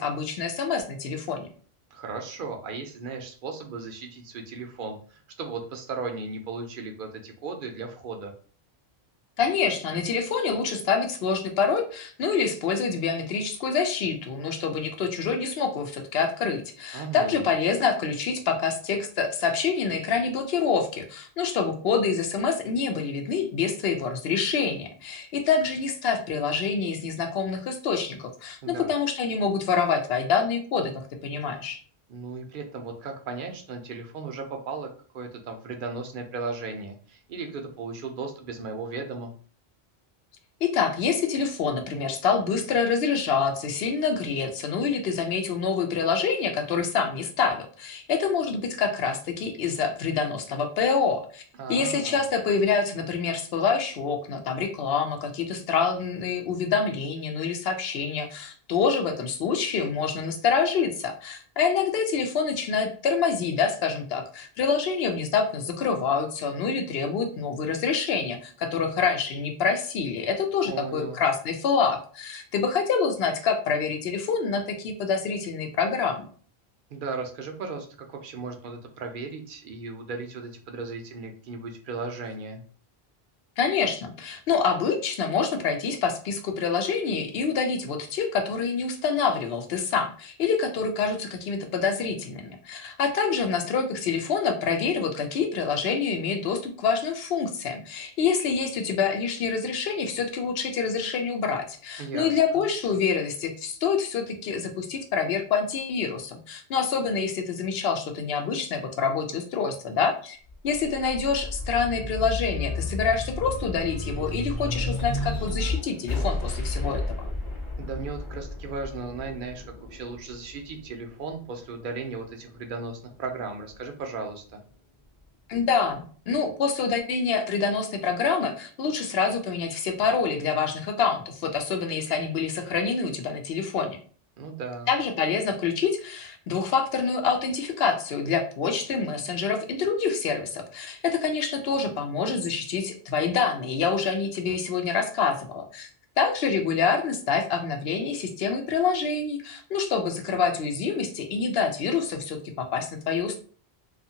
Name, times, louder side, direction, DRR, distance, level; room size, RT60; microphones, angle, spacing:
voice 1, 0.0-1.5 9.4-30.9 31.2-31.8 40.6-51.4 51.7-76.3 83.6-110.4 110.6-117.3 125.5-134.0 134.9-145.9 146.2-153.4, left 5 dB, 75° left, 5 dB, 0.8 m, -26 dB
voice 2, 1.9-8.3 16.9-17.5 28.6-28.9 32.1-39.3 51.6-52.2 70.6-71.2 76.9-82.6 102.0-102.6 117.8-124.6 134.4-134.9, right 4 dB, 60° right, 4 dB, 0.7 m, -36 dB
sound 1, 110.5-121.3 121.8-122.9, left 2 dB, 35° left, 0.6 m, -32 dB
2.6 x 2.4 x 2.7 m, 0.43 s
omnidirectional pair, 1.1 m